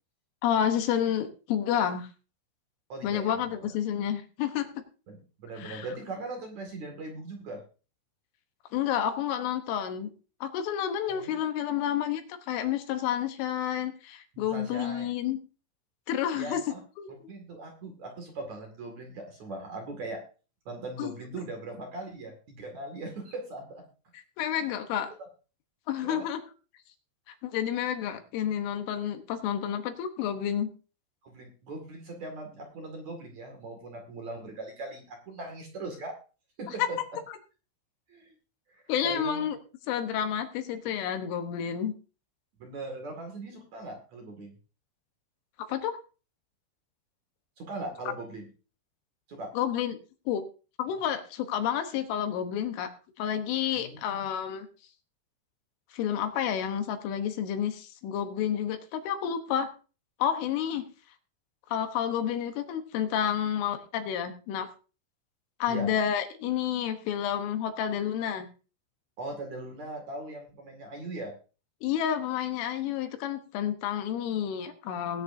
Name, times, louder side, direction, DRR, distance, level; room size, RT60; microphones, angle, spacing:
voice 1, 0.4-2.1 3.0-4.7 5.6-5.9 8.7-10.1 10.4-15.4 16.1-16.6 17.0-17.1 21.0-21.1 24.4-25.1 25.9-26.4 27.4-30.7 38.9-39.6 39.9-41.9 45.7-46.0 49.6-50.0 50.3-50.4 50.8-52.9 53.2-54.7 55.9-59.7 60.2-60.8 61.7-64.7 65.6-68.5 71.8-75.2, left 9 dB, 75° left, 7 dB, 3.4 m, -30 dB
voice 2, 2.9-3.7 5.1-7.6 11.1-11.4 14.3-15.1 16.3-16.8 17.3-20.2 20.7-23.8 26.0-26.3 31.2-36.1 36.6-37.0 38.1-38.3 38.7-39.5 42.6-44.5 47.6-48.5 49.3-49.5 53.7-54.3 65.7-65.9 69.2-71.3, right 2 dB, 50° right, 3 dB, 2.5 m, -39 dB
19.5 x 9.5 x 2.7 m, 0.35 s
omnidirectional pair, 5.9 m